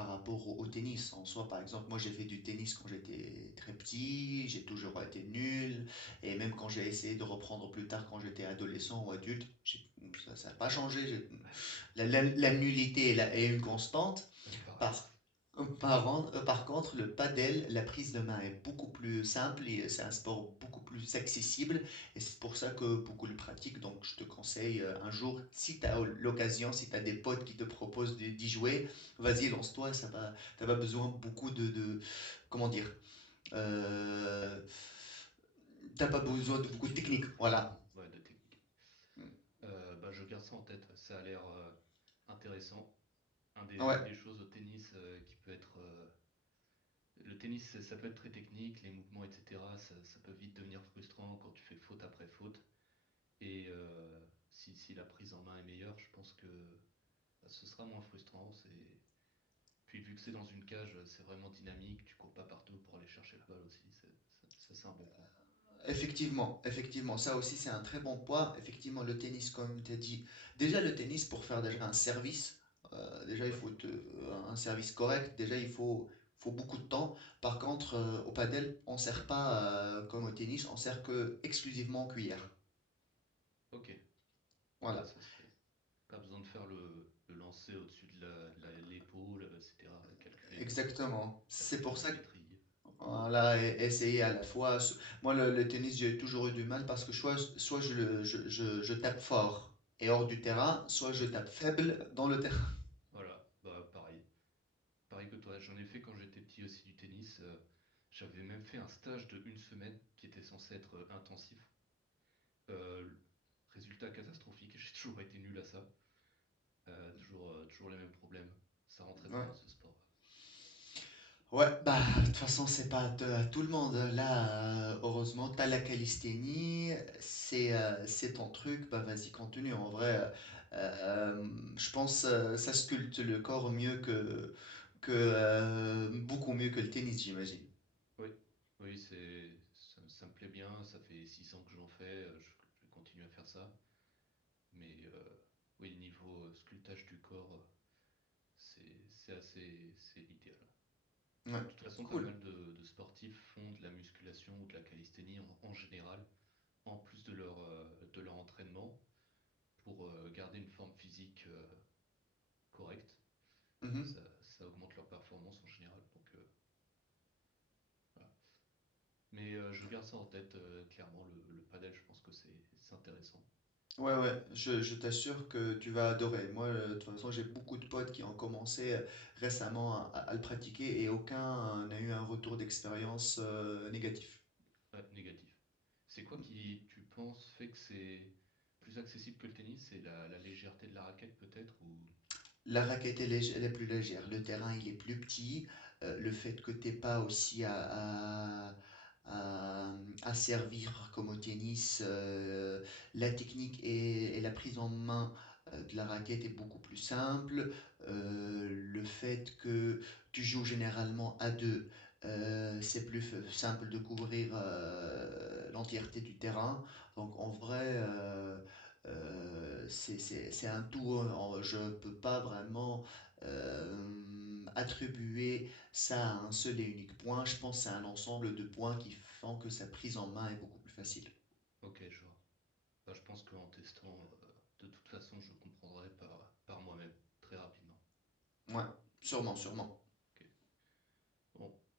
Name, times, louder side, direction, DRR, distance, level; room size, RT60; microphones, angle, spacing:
voice 1, 0.0-9.4 9.6-15.0 15.5-35.3 35.7-37.6 39.2-39.3 43.8-44.0 65.7-72.5 72.9-82.5 84.8-85.4 90.5-92.1 93.0-99.7 100.0-102.8 119.3-119.4 120.3-137.6 151.5-151.6 152.1-152.2 163.8-164.1 174.0-184.4 192.3-192.4 192.7-230.7 231.0-231.2 238.7-238.9 239.2-239.8, left 1 dB, 25° left, 1 dB, 3.6 m, -38 dB
voice 2, 36.2-37.6 37.9-38.3 38.8-39.3 39.6-41.7 42.3-42.8 43.5-46.1 47.2-52.6 53.4-56.8 57.4-59.0 59.9-65.2 73.5-73.7 83.7-84.0 84.8-85.3 86.1-90.8 91.6-92.6 101.1-101.3 103.1-104.2 105.1-111.7 112.3-112.4 112.7-113.1 113.7-116.3 116.9-118.5 118.9-120.0 130.5-130.6 138.2-138.3 138.8-142.5 142.9-143.7 144.7-145.4 145.8-147.7 148.6-150.6 151.8-156.2 156.9-158.9 159.2-159.3 159.8-161.8 162.7-163.2 163.4-163.6 164.0-166.0 166.3-166.5 168.2-168.6 169.3-173.4 184.9-185.6 186.1-188.3 188.8-192.1 231.8-232.3 233.1-237.1 237.4-238.0 240.4-240.5 241.5-241.7, right 1 dB, 55° right, 4 dB, 3.1 m, -54 dB
9.7 x 9.3 x 4.9 m, 0.35 s
head